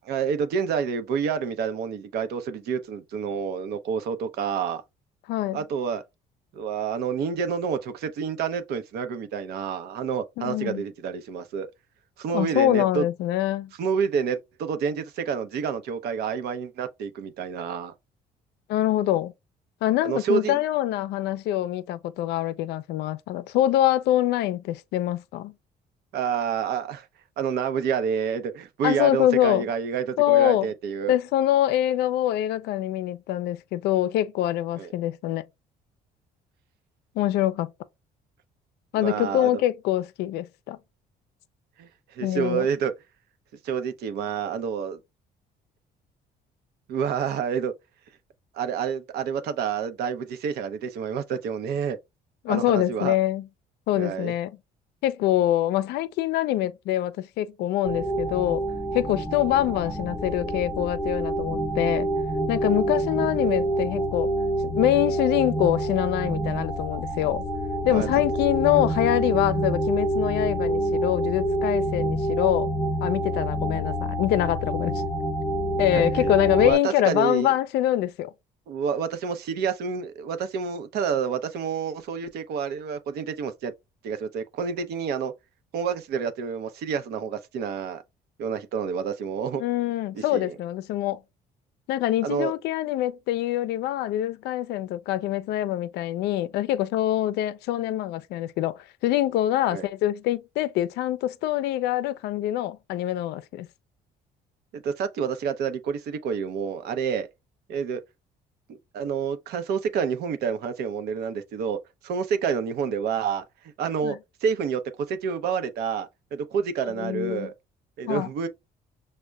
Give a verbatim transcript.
えっと、現在で ブイアール みたいなものに該当する技術の、の構想とか、はい。あとは、はあの人間の脳を直接インターネットにつなぐみたいなあの話が出うん。てきたりします。そのあ、上でネット、そうなんですね。その上でネットと現実世界の自我の境界が曖昧になっていくみたいな、なるほど。あ、なあんか似たの正直、ような話を見たことがある気がします。あのソードアートオンラインって知ってますか？あーあ、あのナーブジアで あ、そう ブイアール の世界そうそう。が意外と閉じ込められてっそう。で、ていう、その映画を映画館に見に行ったんですけど、結構あれは好きでしたね。面白かった。あと曲まあ、あのも結構好きでした。正、えっえと、正直、まあ、あの、うわー、えっと、あれ、あれ、あれはただ、だいぶ犠牲者が出てしまいましたけどね、あのまあそうで話は。すね。そうですはい。ね。結構、まあ最近のアニメって私結構思うんですけど、結構人をバンバン死なせる傾向が強いなと思って、なんか昔のアニメって結構メイン主人公死なないみたいなのあると思うんですよ。でもまあ、じ、最近の流行りは、例えば鬼滅の刃にしろ、呪術廻戦にしろ、あ、見てたらごめんなさい。見てなかったらごめんなさい。えー、結構なんかまあ、メインキャラ確かに、バンバン死ぬんですよ。わ、私もシリアス、私も、ただ私もそういう傾向は、あれは個人的にも好きな気がしますね。個人的に、あの、本ワークスでやってるよりもシリアスな方が好きなような人なので、私も うーん、自身。そうですね、私も。なんか日常あの、系アニメっていうよりは、呪術廻戦とか鬼滅の刃みたいに、私結構少年、少年漫画好きなんですけど、主人公がはい。成長していってっていうちゃんとストーリーがある感じのアニメの方が好きです。えっと、さっき私が言ってたリコリス・リコイルも、あれ、えっと、あの仮想世界の日本みたいな話がモデルなんですけど、その世界の日本では、あはい。の政府によって戸籍を奪われた、えっと、孤児からなる、えっと、あ、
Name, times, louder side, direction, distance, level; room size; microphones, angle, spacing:
voice 1, 0.0-4.8 5.5-6.0 6.5-11.7 12.2-13.0 13.8-17.9 20.0-20.6 26.1-27.1 27.4-31.2 34.8-34.9 38.9-39.6 41.8-42.9 43.6-45.0 46.9-47.7 48.5-52.0 52.5-53.2 54.0-54.3 67.8-68.1 75.9-76.3 76.6-77.5 78.7-83.7 84.0-85.3 85.7-88.0 88.4-89.6 90.1-90.5 92.2-92.5 99.7-99.8 104.7-107.3 107.7-108.0 108.7-111.8 112.0-113.4 113.8-114.8 115.1-117.5 118.0-118.5, right 7 dB, 75° right, 0.7 m, -28 dB
voice 2, 5.3-5.6 10.4-10.8 12.3-13.7 18.7-19.3 19.8-25.5 28.8-29.6 30.2-30.7 31.1-35.4 37.2-37.7 38.9-40.8 42.2-42.7 52.4-53.5 53.9-54.5 55.0-58.6 58.9-62.1 62.5-64.3 64.6-67.4 67.9-72.7 73.0-75.0 75.8-78.3 89.6-91.2 91.9-103.7 114.0-114.2 117.0-117.5 118.1-118.3, left 13 dB, 75° left, 0.4 m, -24 dB
sound 1, 57.8-76.7, right 1 dB, 5° left, 0.6 m, -27 dB
6.2 x 2.1 x 2.2 m
cardioid pair, 110°, 17 cm